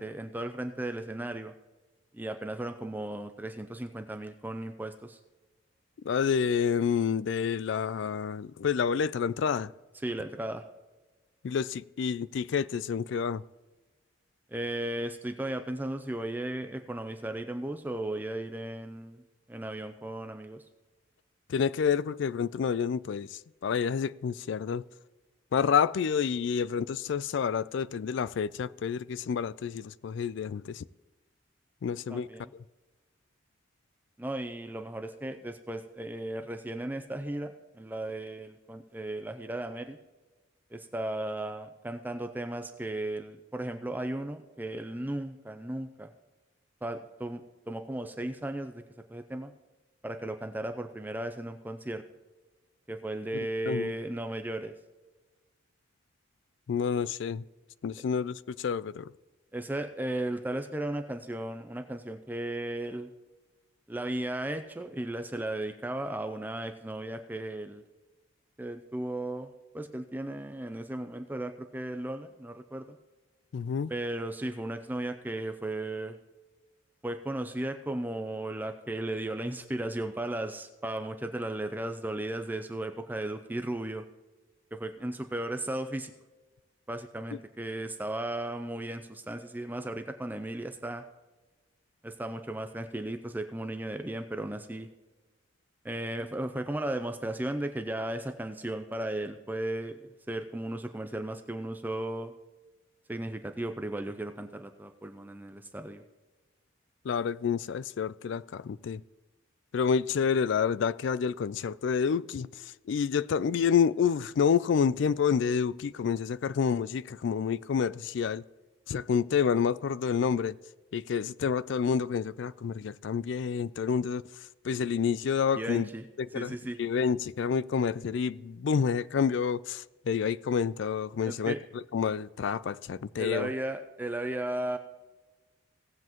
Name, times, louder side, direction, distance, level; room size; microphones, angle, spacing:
voice 1, 0.0-1.5 2.1-5.2 10.0-10.6 14.5-20.6 32.1-32.5 34.2-40.0 40.7-46.1 46.8-48.8 49.1-49.5 50.0-52.0 52.9-54.7 59.5-63.1 63.9-67.8 68.6-73.0 73.9-76.2 77.0-84.0 84.7-86.1 86.9-91.0 92.0-94.9 95.8-102.3 103.1-106.0 125.6-126.0 126.3-126.8 131.3-131.6 133.2-134.8, right 1 dB, 10° right, 0.4 m, -35 dB
voice 2, 6.0-9.7 11.4-13.4 21.5-24.8 25.5-30.8 31.8-32.3 53.7-53.9 56.7-57.4 57.8-59.1 73.5-73.9 107.0-109.0 109.7-118.4 118.9-120.6 120.9-124.2 124.6-125.9 126.2-131.5 131.9-133.5, left 6 dB, 60° left, 0.3 m, -28 dB
17.5 x 7.7 x 3.0 m
head